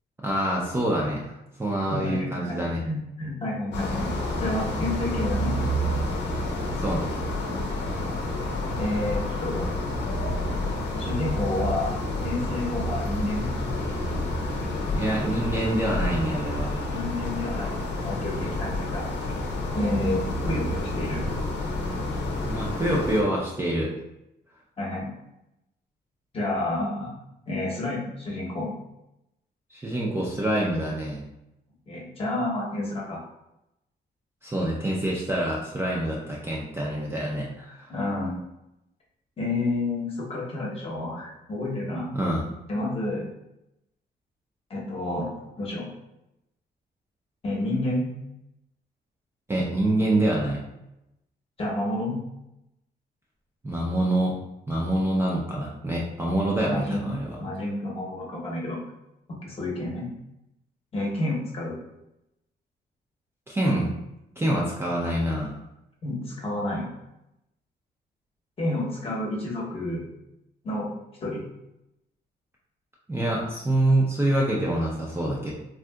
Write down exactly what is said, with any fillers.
ああ、そうだね。そういう感じだね。はいはいはいはい。じゃあまず天水系だね。そうね。えーっと、主人公は天水とか人間？いや、人間ではないね、あれは。人間ではない。オッケーオッケー、期待してた。えー、ぷよぷよしている。まあ、ぷよぷよはしている。はいはい。じゃあ、えー、スライム、主人公。主人公スライムだね。えー、じゃあ、まあ、天スラか。そうね、転生したらスライムだった件ってアニメだよね。うん。えー、そっからキャラでしょ？覚えてるかな？うん。じゃあ、まず、えっと、どうしよう。えー人間？え、人間ではない。じゃあ、魔物？魔物、魔物なのかなね、魔物だよね、多魔人、分あれは。魔人か魔物かわかんないけど。オッケー、そういう系ね。えー剣を使う？剣、剣は使わないな。剣使わない。剣を使う一族の一人？いや、そん、そういうわけでもなさそうだけど。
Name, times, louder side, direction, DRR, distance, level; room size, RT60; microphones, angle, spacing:
voice 1, 0.2-1.2 1.6-2.8 6.8-7.1 14.9-16.7 22.4-23.9 29.7-31.2 34.4-37.9 42.1-42.4 49.5-50.6 53.6-54.4 54.7-57.4 63.5-63.9 64.4-65.5 73.1-75.5, right 1 dB, 15° right, -4 dB, 0.4 m, -26 dB
voice 2, 1.9-2.6 2.8-4.1 4.4-5.6 8.8-9.7 11.0-11.9 12.2-13.5 16.9-17.7 18.0-19.1 19.7-21.2 24.8-25.1 26.3-27.2 27.5-28.7 31.9-33.2 37.9-38.4 39.4-42.1 42.7-43.3 44.7-45.3 45.6-45.9 47.4-48.1 51.6-52.2 56.7-58.8 59.4-60.1 60.9-61.8 66.0-66.8 68.6-70.1 70.6-70.9 71.2-71.4, left 2 dB, 35° left, -4 dB, 0.8 m, -29 dB
sound 1, 3.7-23.2, left 1 dB, 90° left, 0.7 m, -29 dB
3.6 x 2.6 x 2.2 m, 0.88 s
wide cardioid pair, 160°, 18 cm